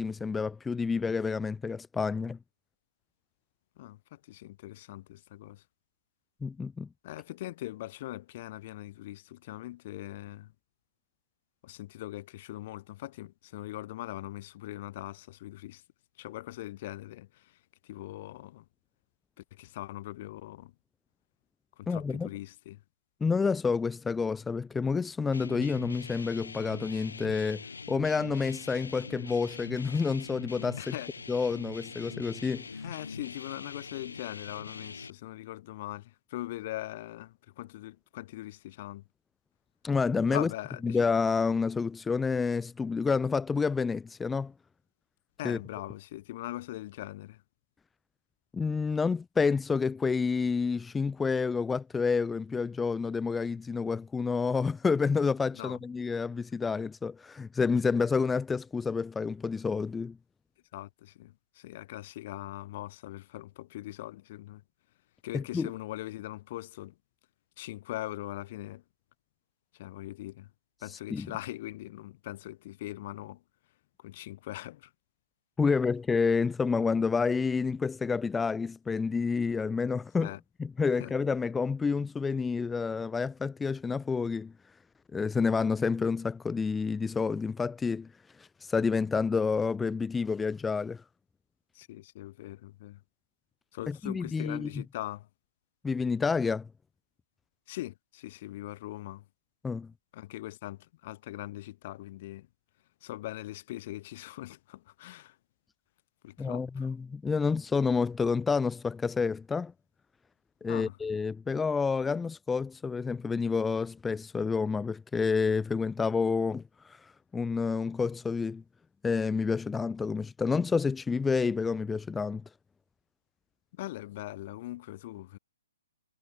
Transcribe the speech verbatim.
mi sembrava più di vivere veramente la Spagna. Ah, infatti sì, interessante questa cosa. Mm, mm, mm. Eh, effettivamente Barcellona è piena, piena di turisti. Ultimamente eh, ho sentito che è cresciuto molto. Infatti, se non ricordo male, avevano messo pure una tassa sui turisti. C'è qualcosa del genere, che tipo, perché stavano proprio con No, troppi no, turisti. non la so questa cosa, perché mo che sono andato io non mi sembra che ho pagato niente, o me l'hanno messa in qualche voce che non, non so, tipo tasse il soggiorno, queste cose così. Eh sì, tipo una, una cosa del genere avevano messo, se non ricordo male. Proprio per, eh, per quanto tu- quanti turisti c'hanno. Guarda, a me questa Vabbè, diciamo. sembra una soluzione stupida. Quello l'hanno fatto pure a Venezia, no? Eh, Che bravo, sì, tipo una cosa del genere. non penso che quei cinque euro, quattro euro in più al giorno demoralizzino qualcuno per non lo facciano No, venire a visitare. Insomma, Se- mi sembra solo un'altra scusa per fare un po' di soldi. esatto, sì. Sì, è la classica mossa per fare un po' più di soldi, secondo me. Anche E perché tu? se uno vuole visitare un posto, cinque euro alla fine, cioè, voglio dire, penso che ce Sì. l'hai, quindi non penso che ti fermano con cinque euro. Pure perché, insomma, quando vai in queste capitali spendi almeno, Eh, per capita a me, compri un souvenir, eh, vai a farti la cena fuori, eh, se ne vanno sempre un sacco di, di soldi. Infatti sta diventando proibitivo viaggiare. sì, sì, è vero, è vero. E tu Soprattutto in queste grandi vivi, città. vivi in Italia? Sì, sì, sì, vivo a Roma, Ah. anche questa è ant- altra grande città, quindi so bene le spese che ci sono, No, purtroppo. io non sono molto lontano, sto a Caserta, e- Ah, e- però l'anno scorso, per esempio, venivo spesso a Roma perché frequentavo un, un corso lì e mi piace tanto come città. Non so se ci vivrei, però mi piace tanto. bella e bella, comunque tu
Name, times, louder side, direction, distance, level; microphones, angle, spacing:
voice 1, 0.0-2.4 6.4-6.9 21.9-22.3 23.2-27.6 27.9-30.9 31.3-32.6 39.8-40.5 40.8-44.5 45.4-45.6 48.5-60.2 65.3-65.7 71.1-71.3 75.6-80.3 80.6-84.5 85.1-88.1 88.4-91.0 93.9-94.8 95.8-96.7 99.6-99.9 106.4-109.7 110.6-118.6 119.0-122.4, left 5 dB, 10° left, 0.6 m, -29 dB
voice 2, 3.8-5.6 7.0-10.5 11.6-15.8 16.2-18.6 19.4-20.7 21.8-22.8 30.8-31.1 32.8-39.0 40.3-41.1 45.4-47.4 55.5-55.8 60.7-64.6 65.2-66.9 67.6-68.8 69.7-70.5 70.8-73.4 74.0-74.9 80.2-80.4 81.0-81.1 91.7-93.0 93.7-95.3 97.7-99.2 100.1-102.5 103.0-105.4 106.2-106.9 110.7-111.0 123.7-125.4, left 16 dB, 35° left, 4.5 m, -41 dB
sound 1, 25.3-35.1, left 5 dB, 65° left, 6.5 m, -43 dB
figure-of-eight pair, 125°, 0 cm